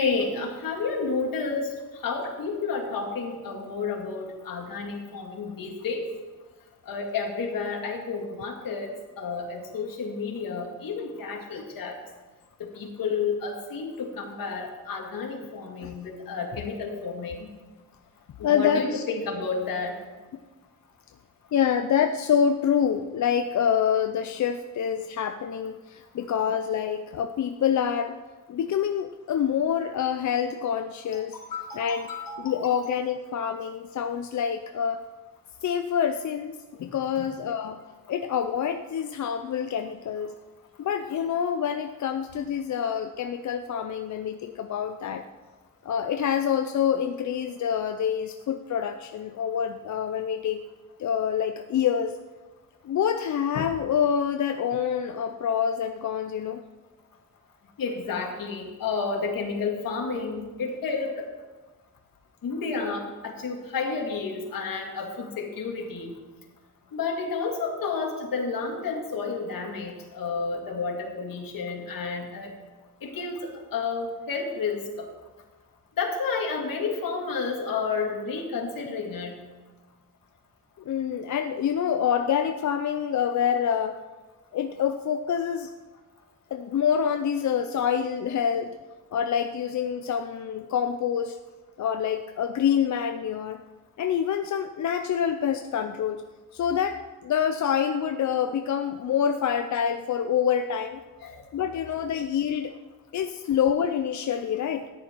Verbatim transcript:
Hey, uh, have you noticed how people are talking uh, more about organic farming these days? Uh, everywhere I go, markets, uh, and social media, even casual chats, the people uh, seem to compare organic farming with uh, chemical farming. Uh, What do you that's think about that? Yeah, that's so true. Like uh, the shift is happening because like uh, people are becoming uh, more uh, health conscious, and the organic farming sounds like uh, safer since because uh, it avoids these harmful chemicals. But you know, when it comes to this uh, chemical farming, when we think about that, uh, it has also increased uh, this food production over uh, when we take uh, like years. Both have uh, their own uh, pros and cons, you know. Exactly. Uh, the chemical farming, it helped India achieve higher yields and uh, food security. But it also caused the long-term soil damage, uh, the water pollution, and uh, it gives a health risk. That's why uh, many farmers are reconsidering it. Mm, and you know, organic farming uh, where uh, it uh, focuses more on this uh, soil health, or like using some compost, or like a green manure, and even some natural pest controls, so that the soil would uh, become more fertile for over time. But you know, the yield is lower initially, right?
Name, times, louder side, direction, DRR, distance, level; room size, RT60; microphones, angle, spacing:
voice 1, 0.0-6.1 6.8-12.0 12.6-17.5 18.4-19.9 31.1-32.8 36.8-36.9 37.2-37.3 57.8-61.3 62.4-66.1 66.9-72.5 73.0-75.1 76.0-79.4 101.2-101.4, left 4 dB, 80° left, 1 dB, 2.3 m, -31 dB
voice 2, 18.4-19.0 21.5-28.1 28.5-31.4 31.7-32.1 32.4-35.0 35.6-37.8 38.1-40.3 40.8-45.2 45.8-50.6 51.0-52.2 52.8-56.6 80.9-84.0 84.5-85.7 86.5-88.8 89.1-91.4 91.8-93.6 94.0-96.2 96.5-101.0 101.5-102.7 103.1-104.9, left 8 dB, 60° left, 7 dB, 0.5 m, -26 dB
13.5 x 10.0 x 4.6 m, 1.3 s
wide cardioid pair, 160°, 34 cm